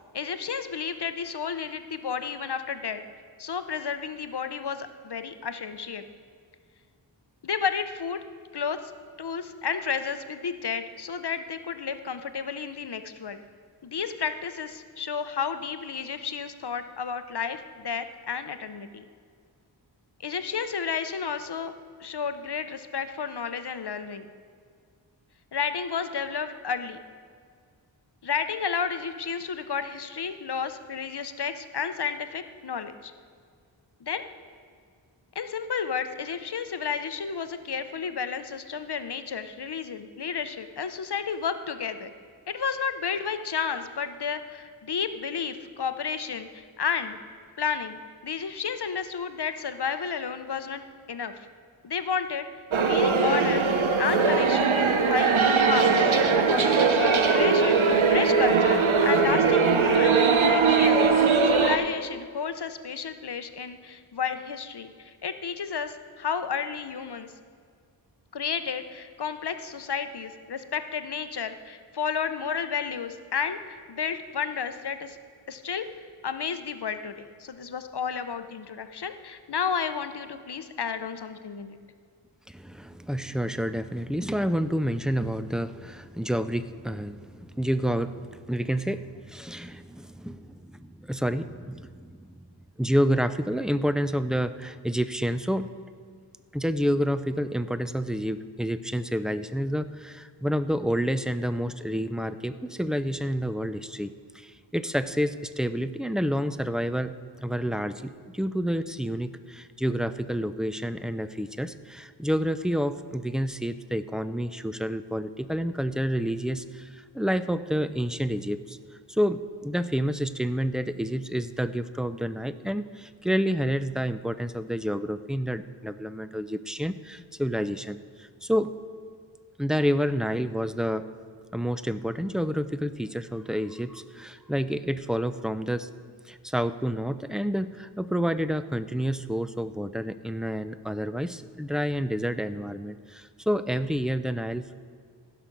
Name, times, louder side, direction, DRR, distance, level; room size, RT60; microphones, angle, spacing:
voice 1, 0.1-3.0 3.4-6.0 7.4-8.2 8.5-8.9 9.2-13.4 13.8-19.0 20.2-21.7 22.0-24.3 25.5-27.0 28.2-33.1 34.0-34.2 35.3-42.1 42.5-47.2 47.6-51.3 51.8-52.5 52.8-53.6 54.0-55.4 55.7-56.0 56.3-61.0 61.4-67.3 68.3-75.2 75.5-75.9 76.2-81.8, left 6 dB, 60° left, 10 dB, 0.7 m, -32 dB
sound 1, 52.7-61.8, right 4 dB, 85° right, 0.9 m, -20 dB
voice 2, 82.5-92.3 92.8-95.7 96.5-107.1 107.4-118.8 119.1-128.7 129.6-131.0 131.5-135.9 136.3-144.7, equal, ahead, 12 dB, 0.3 m, -29 dB
16.0 x 6.0 x 5.2 m, 2.1 s
wide cardioid pair, 50°, 47 cm